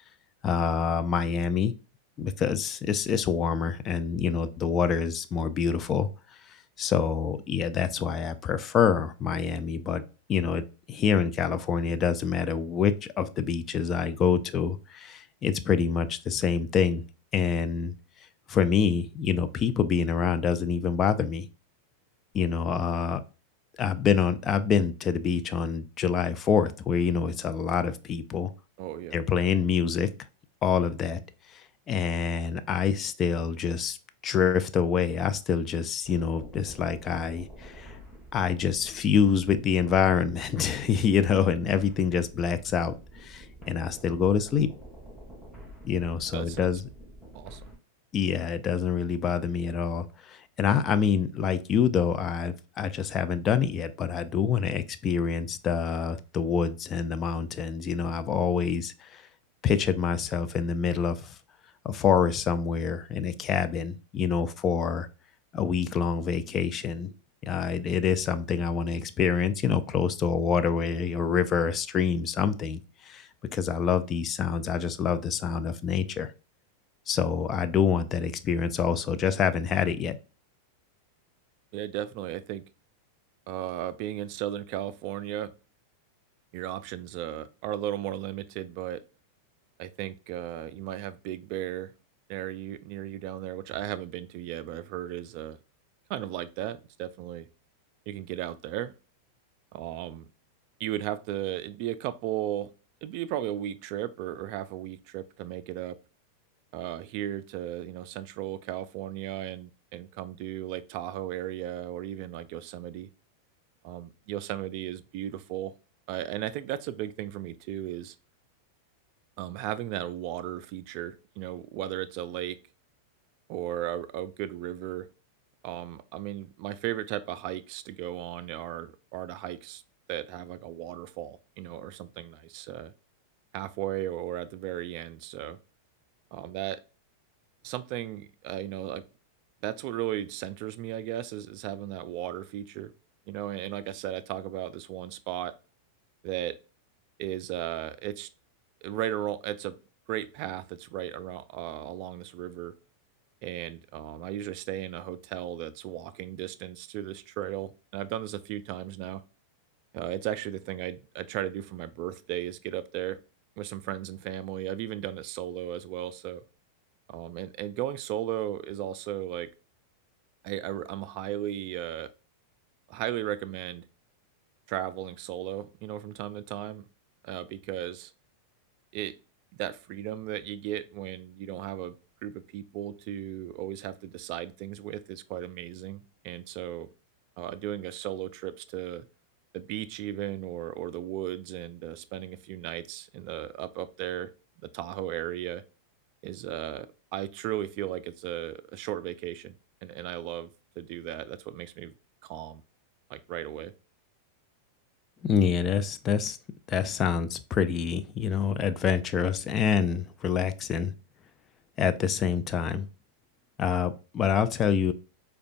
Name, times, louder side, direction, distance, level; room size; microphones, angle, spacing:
voice 1, 0.4-1.7 2.2-6.1 6.5-10.0 10.3-17.0 17.3-17.9 18.5-21.5 22.3-23.2 23.8-28.5 29.1-30.1 30.6-31.2 31.5-34.0 34.2-38.0 38.3-44.7 45.8-46.8 48.1-59.2 59.6-61.4 61.8-65.1 65.5-67.1 67.4-76.3 77.1-80.2 205.2-206.4 206.7-210.9 211.8-212.9 213.6-214.9, left 7 dB, 30° left, 0.4 m, -26 dB
voice 2, 28.8-29.2 46.3-46.8 47.3-47.6 81.7-82.6 83.5-85.5 86.5-89.0 89.8-91.9 92.3-95.6 96.1-97.5 98.1-98.9 99.7-100.3 100.8-102.7 103.0-106.0 106.7-113.1 113.8-115.7 116.1-118.1 119.4-122.6 123.5-125.1 125.6-129.8 130.1-132.9 133.5-135.6 136.3-136.8 137.6-139.1 139.6-142.9 143.3-145.5 146.2-146.6 147.2-148.3 148.8-149.8 150.1-152.7 153.4-159.2 159.9-163.2 163.6-166.4 167.1-169.5 170.4-172.1 172.9-173.9 174.7-176.8 177.2-178.1 178.9-179.1 179.5-182.0 182.2-186.9 187.4-189.0 189.5-194.3 194.6-195.6 196.2-199.6 199.8-200.5 200.8-201.9 202.2-202.6 203.1-203.7, right 12 dB, 55° right, 0.3 m, -35 dB
sound 1, 36.0-47.8, right 1 dB, ahead, 1.3 m, -48 dB
4.9 x 2.3 x 2.5 m
hypercardioid pair, 105°, 0 cm